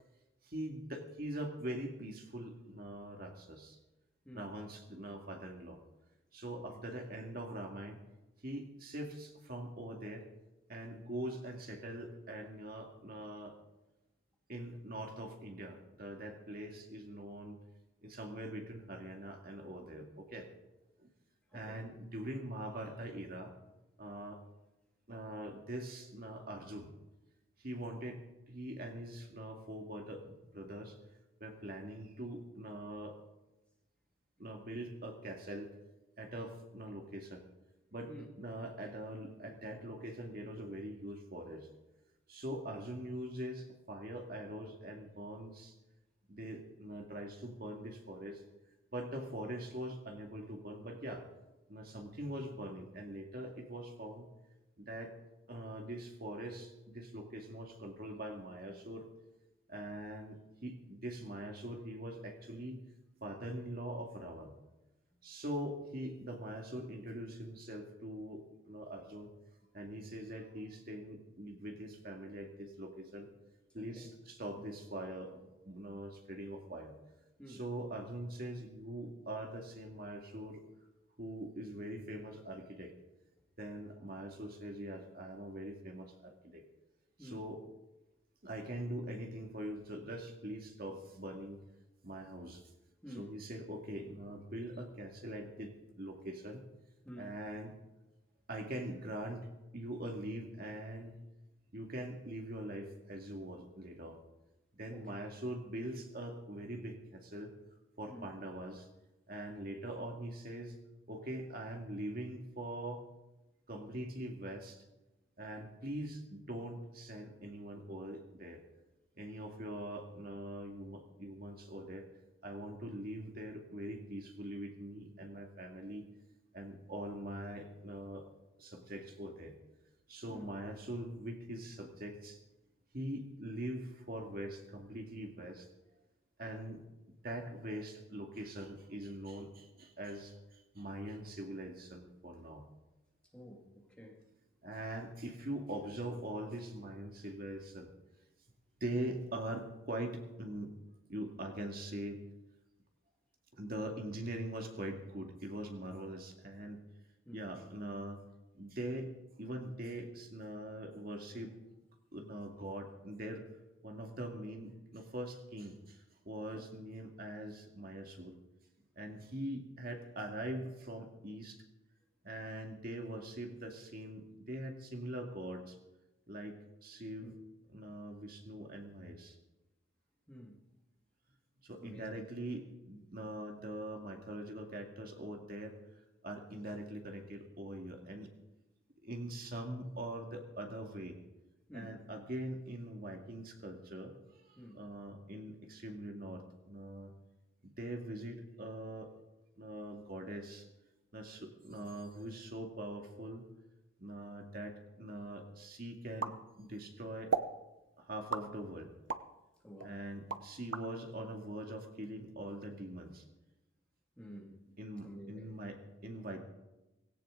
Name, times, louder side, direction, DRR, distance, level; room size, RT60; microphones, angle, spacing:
voice 1, 0.4-3.8 4.3-5.8 6.3-8.0 8.4-10.3 10.7-13.6 14.5-17.6 18.0-20.5 21.0-21.1 21.5-23.5 24.0-24.4 25.1-26.9 27.6-31.0 31.4-33.2 34.4-35.7 36.2-37.4 37.9-41.7 42.3-45.8 46.3-48.4 48.9-51.3 51.7-54.3 54.8-55.2 55.5-59.1 59.7-62.8 63.2-64.6 65.2-69.3 69.7-73.3 73.7-77.0 77.5-80.6 81.2-83.0 83.6-86.6 87.2-87.6 88.4-91.6 92.0-92.6 93.1-96.7 97.2-97.7 98.5-101.2 101.7-104.2 104.7-107.5 108.0-108.9 109.3-110.8 111.1-113.0 113.7-114.8 115.4-118.6 119.1-122.0 122.4-126.0 126.5-128.3 128.6-129.6 130.1-132.4 132.9-135.7 136.4-136.8 137.2-142.7 144.6-147.9 148.8-150.7 151.1-152.2 153.5-156.8 157.3-158.2 158.5-159.1 159.4-161.6 162.1-163.4 163.8-168.3 169.0-171.6 172.2-175.8 176.3-177.4 177.7-179.4 181.6-185.7 186.2-188.3 189.0-191.2 191.7-197.1 197.6-199.1 199.6-200.7 201.1-203.4 204.0-207.3 208.0-208.9 209.8-213.2 214.8-216.4, right 1 dB, 45° right, 3 dB, 2.1 m, -43 dB
voice 2, 21.5-21.9 38.1-38.3 74.0-74.1 77.4-77.6 87.2-87.4 93.0-93.3 97.0-97.4 104.9-105.1 108.1-108.3 130.3-130.5 143.3-144.2 157.3-157.4 177.2-177.3 180.3-180.6 181.8-182.1 191.7-192.0 194.6-194.8 209.6-210.0 214.2-214.6 215.0-215.6, equal, 5° left, 0 dB, 2.1 m, -50 dB
Bubble Pops, 206.2-206.9 207.3-207.6 208.3-209.3 209.8-210.9, right 5 dB, 65° right, 0.9 m, -36 dB
18.5 x 17.0 x 3.9 m, 1.0 s
head